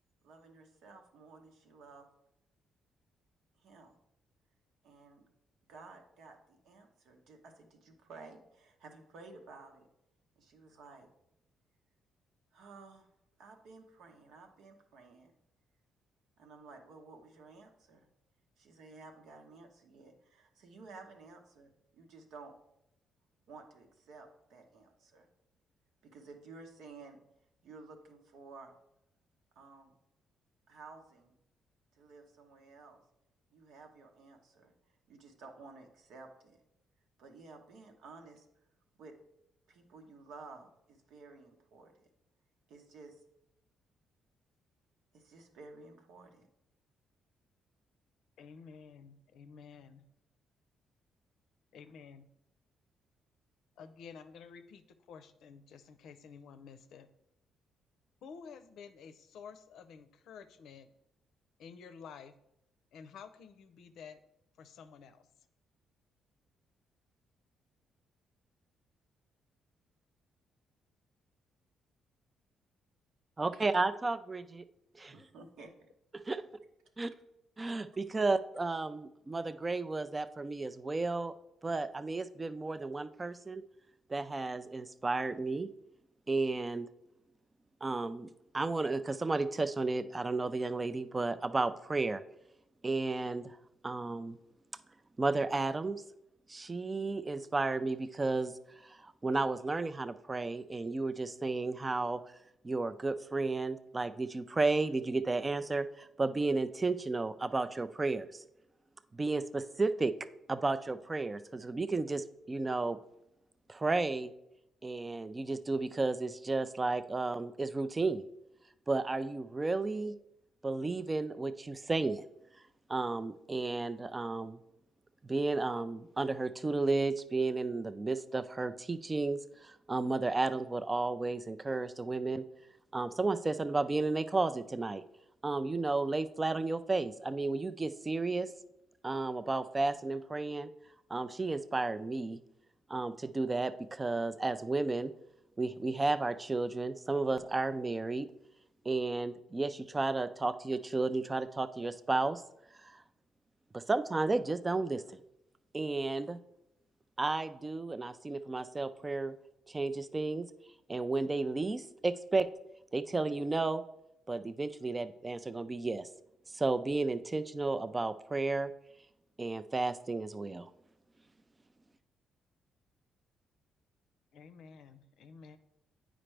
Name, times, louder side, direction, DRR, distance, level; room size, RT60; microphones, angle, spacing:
voice 1, 0.2-2.1 3.6-3.9 4.8-5.2 5.7-9.9 10.4-11.1 12.5-13.1 13.4-15.3 16.4-18.1 18.6-22.5 23.5-25.3 26.0-27.2 27.6-28.7 29.5-29.9 30.7-31.3 31.9-33.0 33.5-34.7 35.1-36.6 37.2-38.5 39.0-39.1 39.7-41.9 42.7-43.2 45.1-46.5 73.5-73.6 75.1-75.7, right 3 dB, 80° right, 3 dB, 1.1 m, -53 dB
voice 2, 48.4-50.1 51.7-52.3 53.8-54.8 55.1-57.1 58.2-60.9 61.6-62.3 62.9-64.2 64.6-65.3 75.4-75.5 174.3-175.6, left 6 dB, 75° left, 10 dB, 0.5 m, -51 dB
voice 3, 73.4-74.6 74.9-75.1 76.1-76.4 77.0-77.1 77.6-81.3 81.6-83.6 84.1-85.7 86.3-86.9 87.8-88.3 88.5-92.2 92.8-93.6 93.8-94.4 95.2-96.0 96.5-98.5 98.8-102.2 102.6-108.4 109.1-110.1 110.5-113.0 113.7-114.3 114.8-118.2 118.9-120.2 120.6-122.2 122.9-124.6 125.2-132.4 132.9-135.0 135.4-138.5 139.0-140.7 141.1-142.4 142.9-145.1 145.6-148.3 148.8-152.4 152.8-153.0 153.7-155.0 155.7-156.4 157.2-159.4 159.7-160.5 160.9-162.5 162.9-163.8 164.3-166.1 166.5-168.7 169.4-170.7, right 3 dB, 25° right, 12 dB, 0.4 m, -33 dB
8.8 x 5.1 x 3.3 m, 0.83 s
cardioid pair, 90°, 0 cm